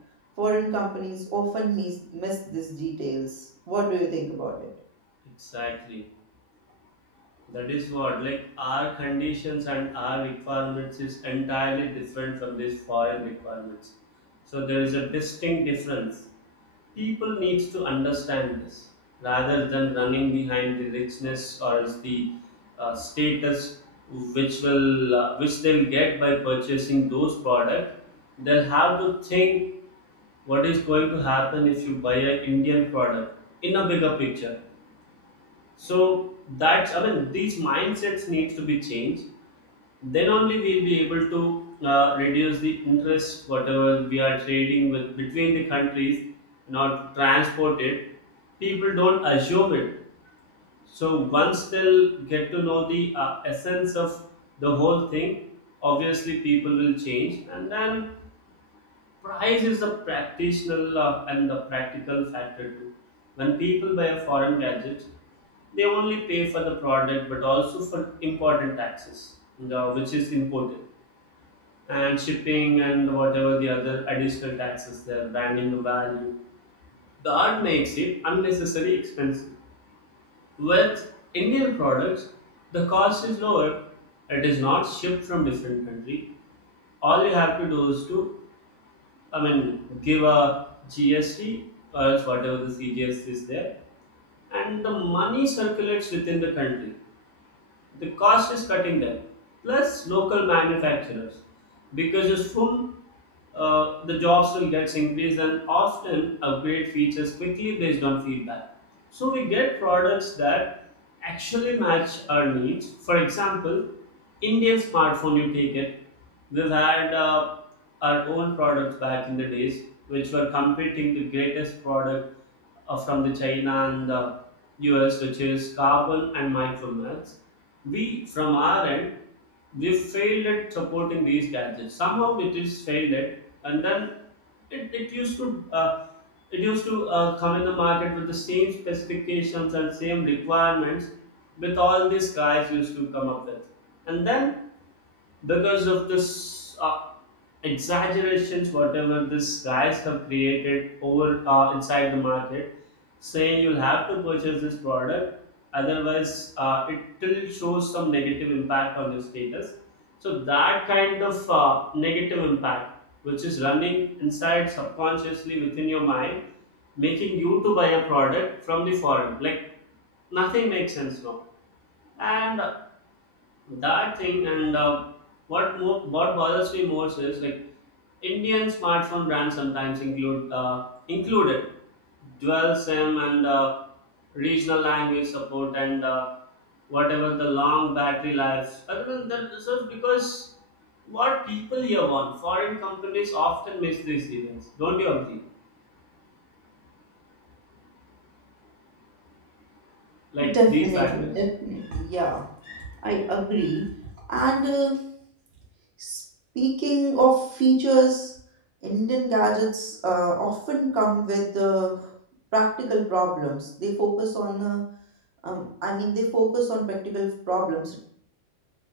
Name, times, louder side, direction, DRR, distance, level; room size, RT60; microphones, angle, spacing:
voice 1, 0.4-4.7 200.4-202.4 203.0-203.8 204.3-205.0 206.0-206.2 206.5-208.3 208.8-212.1 212.5-214.8 215.4-218.0, right 2 dB, 55° right, -1 dB, 0.9 m, -24 dB
voice 2, 5.4-6.0 7.5-13.8 14.5-16.1 17.0-18.8 19.2-22.2 22.8-23.7 24.1-27.8 28.4-29.6 30.5-33.2 33.6-34.5 35.8-36.2 36.5-39.2 40.0-46.1 46.7-48.0 48.6-49.9 50.9-54.1 54.6-55.4 55.8-58.0 59.2-62.8 63.4-64.9 65.7-69.3 69.6-70.8 71.9-76.3 77.2-79.5 80.6-80.9 81.3-82.2 82.7-83.8 84.3-86.2 87.0-88.3 89.3-90.6 90.9-91.6 91.9-93.7 94.5-96.9 98.0-99.1 99.6-101.3 101.9-102.8 103.5-108.6 109.1-110.7 111.2-113.8 114.4-115.9 116.5-117.5 118.0-119.8 120.1-122.2 122.9-124.3 124.8-127.2 127.8-129.1 129.7-133.3 133.6-134.1 134.7-135.9 136.5-141.1 141.6-143.6 144.1-144.5 145.4-147.0 147.6-152.6 153.2-155.2 155.7-159.7 160.2-162.8 163.2-166.4 167.0-169.6 170.3-171.4 172.2-172.7 173.7-175.0 175.5-177.5 178.2-180.8 181.1-181.6 182.4-183.7 184.3-186.3 186.9-190.4 191.1-195.4 200.3-201.3 202.7-202.8, left 1 dB, 60° left, -1 dB, 0.7 m, -24 dB
2.5 x 2.5 x 2.2 m, 0.62 s
omnidirectional pair, 1.4 m